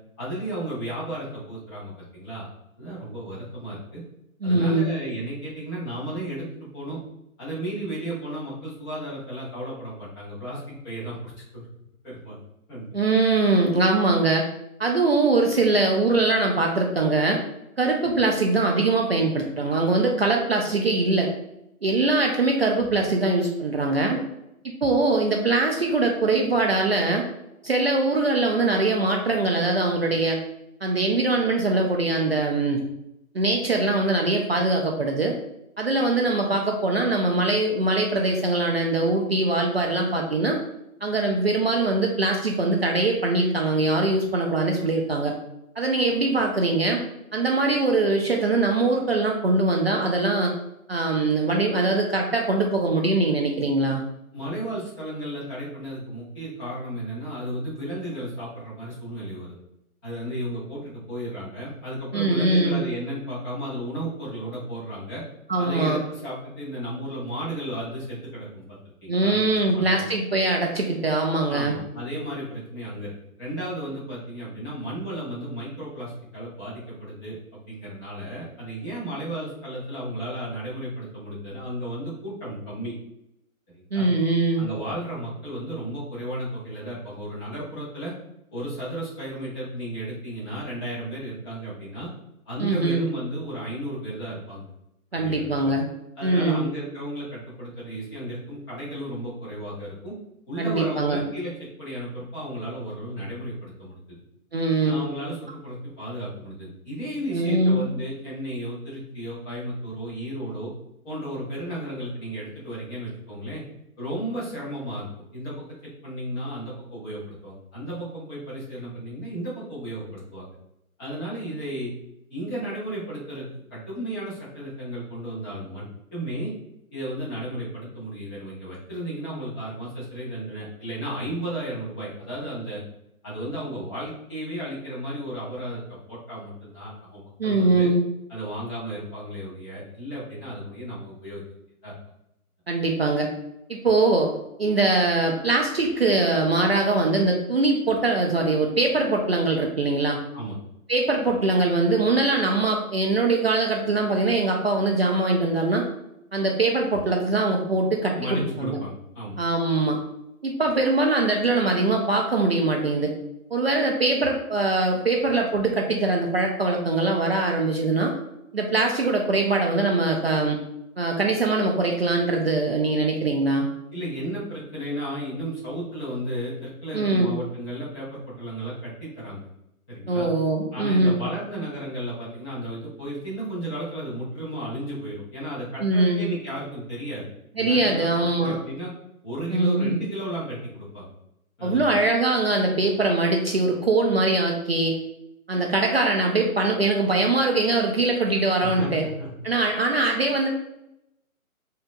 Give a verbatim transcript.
அதுலயும் அவங்க வியாபாரத்த பூசுறாங்க பார்த்தீங்களா? அதுதான் ரொம்ப வருத்தமா இருக்கு. அதனால ம். என்னைய கேட்டீங்கன்னா, நாம தான் எடுத்துட்டு போணும். அத மீறி வெளிய போனா மக்கள் சுகாதாரத்தெல்லாம் கவலைப்பட மாட்டாங்க. பிளாஸ்டிக் பைய தான் புடிச்சுட்டு பெரும்பாலும். அந்த ம். ஆமாங்க. அதுவும் ஒரு சில ஊர்லலாம் நான் பார்த்துருக்கேங்க. கருப்பு பிளாஸ்டிக் தான் அதிகமா பயன்படுத்துறாங்க. அங்க வந்து கலர் பிளாஸ்டிக்கே இல்ல. எல்லா இடத்துலயுமே கருப்பு பிளாஸ்டிக் தான் யூஸ் பண்றாங்க. இப்போ இந்த பிளாஸ்டிக்கோட குறைபாடால சில ஊர்கள்ல வந்து நெறைய மாற்றங்கள், அதாவது அவங்களுடைய அந்த என்விரான்மென்ட் சொல்லக்கூடிய அந்த ம் நேச்சர்லாம் வந்து நெறைய பாதுகாக்கப்படுது. அதுல வந்து நம்ம பார்க்க போனா, நம்ம மலை மலை பிரதேசங்களான இந்த ஊட்டி, வால்பாறைலாம் பார்த்தீங்கன்னா, அங்க நம்ம பெரும்பாலும் வந்து பிளாஸ்டிக் வந்து தடையே பண்ணியிருக்காங்க. அங்க யாரும் யூஸ் பண்ணக்கூடாதுன்னே சொல்லியிருக்காங்க. அத நீங்க எப்படி பார்க்குறீங்க? அந்த மாரி ஒரு விஷயத்த வந்து நம்ம ஊருக்கெல்லாம் கொண்டு வந்தா, அதெல்லாம் அம் வடி அதாவது கரெக்ட்டா கொண்டு போக முடியும்னு நீங்க நினைக்கிறீங்களா? மலைவாழ் ஸ்தலங்கள்ல தடை பண்ணதுக்கு முக்கிய காரணம் என்னன்னா, அது வந்து விலங்குகள் சாப்பிடுற மாரி சூழ்நிலை வருது. அது வந்து இவங்க போட்டுட்டு போயிர்றாங்க. அதுக்கப்புறம் ம், விலங்குகள் ம். அது என்னன்னு பார்க்காம அதில உணவு பொருளோட போடுறாங்க. அத ஆமா. எடுத்து சாப்பிட்டுட்டு இந்த நம்ம ஊர்ல மாடுகள் வந்து செத்து கிடக்கும் பார்த்துருக்கீங்களா? ம். மலையில. பிளாஸ்டிக் பைய அடைச்சுக்கிட்டு. ஆமாங்க. ஆமா. அதே மாரி பிரச்சனை அங்க இருக்கு. இரண்டாவது வந்து பார்த்தீங்க அப்டின்னா, மண்வளம் வந்து மைக்ரோ பிளாஸ்டிக்கால பாதிக்கப்படுது அப்டிங்கிறனால, அது ஏன் மலைவாழ் ஸ்தலத்தில அவங்களால நடைமுறைப்படுத்த முடிஞ்சதுன்னா, அங்க வந்து கூட்டம் கம்மி. ம், சரிங்களா? ம். அங்க வாழ்ற மக்கள் வந்து ரொம்ப குறைவான தொகையில தான் இருப்பாங்க. ஒரு நகர்ப்புறத்துல ஒரு சதுர ஸ்கொயர் மீட்டருக்கு நீங்க எடுத்தீங்கன்னா, இரண்டாயிரம் பேர் இருக்காங்க அப்டின்னா, அங்க ம்ஹ்ம். வெறும் வந்து ஒரு ஐநூறு பேர் தான் இருப்பாங்க. அந்த இடத்துல. கண்டிப்பாங்க. அதனால ம். அங்க இருக்கிறவங்கள கட்டுப்படுத்துறது ஈஸி. அங்க இருக்கும் கடைகளும் ரொம்ப குறைவாக இருக்கும். உள்ள கண்டிப்பாங்க. வரவங்கள கீழ செக் பண்ணி அனுப்புறப்போ அவங்களால ஓரளவு நடைமுறைப்படுத்த முடிஞ்சது. ம். அவங்களால சுற்றுப்புறத்தையும் பாதுகாக்க முடிஞ்சது. இதே விஷயத்த ம். வந்து சென்னையோ, திருச்சியோ, கோயம்புத்தூரோ, ஈரோடோ போன்ற ஒரு பெருநகரங்களுக்கு நீங்க எடுத்துட்டு வரீங்கன்னு வச்சுக்கோங்களேன், ரொம்ப சிரமமா இருக்கும். இந்த பக்கம் செக் பண்ணீங்கன்னா, அந்த பக்கம் உபயோகப்படுத்துவாங்க. அந்த பக்கம் போய் பரிசீலனை பண்ணீங்கன்னா, இந்த பக்கம் உபயோகப்படுத்துவாங்க. அதனால இதை இங்க நடைமுறைப்படுத்துறதுக்கு கடுமையான சட்டதிட்டங்கள் கொண்டு வந்தால் மட்டுமே, இத வந்து நடைமுறைப்படுத்த முடியும். இத நீங்க வச்சிருந்தீங்கன்னா, உங்களுக்கு ஆறு மாசம் சிறை தண்டனை, இல்லைன்னா ரூ. ஐம்பதாயிரம் அதாவது அந்த அது வந்து அவங்க வாழ்க்கையவே அழிக்கிற மாரி ஒரு அபராதத்த போட்டா மட்டும் தான், நம்ம மக்கள் ம், வந்து ம். அத வாங்காம இருப்பாங்களே ஒழிய, இல்ல அப்டின்னா அது முடிய நம்ம உபயோகிச்சுக்கிட்டே தான் இருக்கணும். கண்டிப்பாங்க. இப்போ இந்த பிளாஸ்டிக்கு மாறாக வந்து இந்த துணி பொட்ட சாரி ஒரு பேப்பர் பொட்டலங்கள் இருக்கு இல்லைங்களா? ஆமா. பேப்பர் பொட்டலங்கள் வந்து முன்னலாம் நம்ம அப் என்னுடைய காலகட்டத்திலலாம் பார்த்தீங்கன்னா, எங்க அப்பா வந்து ஜாமான் வாங்கிட்டு வந்தாருன்னா, அந்த பேப்பர் பொட்டலத்த தான் அவங்க போட்டு கட்டி மடிச்சு குடுப்பாங்க. குடுப்பாங்க. ஆமா. ஆமா. இப்ப பெரும்பாலும் அந்த இடத்துல நம்ம அதிகமா பார்க்க முடிய மாட்டேங்குது. ஒருவேள இந்த பேப்பர் அ பேப்பர்ல போட்டு கட்டி தர அந்த பழக்கவழக்கங்கள்லாம் வர ஆரம்பிச்சதுன்னா, இந்த பிளாஸ்டிக்கோட குறைபாட வந்து நம்ம க அ கணிசமா நம்ம குறைக்கலான்றது நீங்க நினைக்கிறீங்களா? இல்ல என்ன பிரச்சனைன்னா, இன்னும் சவுத்துல வந்து தெற்குல இருக்க ம். மாவட்டங்கள்ல பேப்பர் பொட்டலங்கள கட்டி தராங்க. ஓ! சரிங்களா? ஓ! ஆனா இந்த ம்ஹ்ம். வளர்ந்த நகரங்கள்ல பார்த்தீங்கன்னா, அந்த இது போயிருச்சு. இன்னும் கொஞ்சம் காலத்துல அது முற்றிலுமா அழிஞ்சு போயிரும். ஏன்னா, அத கட்டுறதுக்கே ம். இன்னைக்கு யாருக்கும் தெரியாது. தெரியாது. முன்னாடிலாம் பார்த்தீங்க ஆமா. அப்டின்னா, ஒரு கிலோ, ம். ரெண்டு கிலோலாம் கட்டி குடுப்பாங்க. அவ்ளோ அதுல. அழகாங்க அந்த பேப்பர மடிச்சு, ஒரு கோன் மாரி ஆக்கி, அந்த கடைக்காரன் அப்படியே பண்ணு எனக்கு பயமா இருக்கு எங்க அவரு கீழ கொட்டிட்டு வாரோன்ட்டு. ஆனா ஆனா அதே வந்து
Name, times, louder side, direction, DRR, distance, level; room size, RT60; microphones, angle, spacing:
voice 1, 0.2-2.5 2.8-4.0 4.4-7.0 7.4-11.7 12.0-12.4 12.7-12.9 54.3-59.5 60.0-65.2 65.6-70.0 71.5-77.4 77.7-82.9 83.7-84.1 84.6-88.1 88.5-92.1 92.4-94.7 95.1-95.7 96.2-100.1 100.5-104.2 104.8-110.7 111.0-113.6 114.0-120.5 121.0-121.9 122.3-125.8 126.1-126.5 126.9-132.8 133.2-135.8 136.1-137.9 138.3-141.4 141.8-141.9 150.3-150.6 158.2-159.4 173.9-179.5 179.9-180.3 180.7-187.2 187.5-188.9 189.2-191.1 191.6-191.9 198.6-199.3, right 1 dB, 15° left, -8 dB, 1.1 m, -34 dB
voice 2, 4.4-4.9 12.9-14.5 14.8-17.4 17.8-21.3 21.8-24.2 24.6-27.3 27.6-30.4 30.8-32.8 33.3-35.3 35.8-40.6 41.0-45.3 45.8-47.0 47.3-50.5 50.9-54.0 62.1-62.8 65.5-66.0 69.1-71.7 83.9-84.6 92.6-93.1 95.1-95.9 96.2-96.6 100.6-101.3 104.5-105.0 107.3-107.9 137.4-138.0 142.7-143.3 143.7-144.3 144.6-150.2 150.9-155.8 156.3-158.8 159.4-160.0 160.4-163.1 163.5-168.1 168.5-170.6 171.0-173.7 176.9-177.3 180.1-181.2 185.8-186.2 187.6-188.6 189.5-190.0 191.6-195.0 195.5-199.1 199.4-200.5, right 2 dB, 45° right, 1 dB, 0.5 m, -22 dB
4.1 x 2.8 x 2.2 m, 0.83 s
figure-of-eight pair, 140°, 43 cm